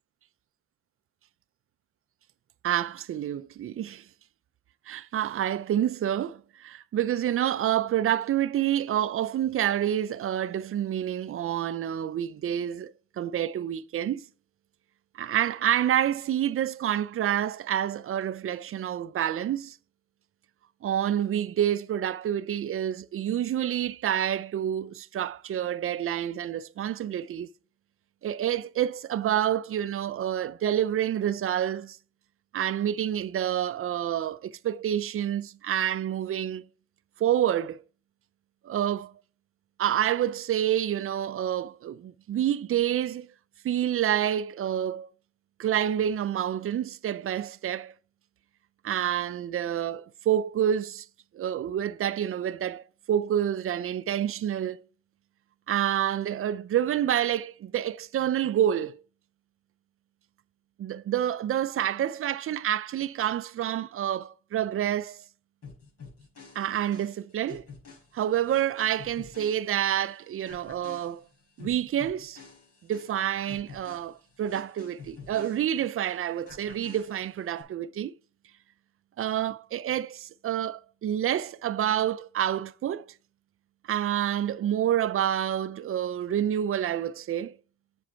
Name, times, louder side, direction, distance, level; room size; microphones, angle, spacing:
voice 1, 2.6-4.0 4.9-14.2 15.2-19.8 20.8-27.5 28.2-32.0 32.5-36.7 37.2-37.8 38.6-39.1 39.8-43.3 43.6-45.1 45.6-47.9 48.8-51.1 51.3-54.9 55.7-59.0 60.8-65.2 66.5-67.6 68.1-71.2 71.6-72.4 72.8-78.1 79.2-83.1 83.9-87.6, right 10 dB, 45° right, 0.5 m, -28 dB
sound 1, 65.6-70.1 70.5-76.1 76.5-77.6, left 5 dB, 55° left, 5.1 m, -49 dB
7.5 x 7.4 x 4.4 m
cardioid pair, 90°, 30 cm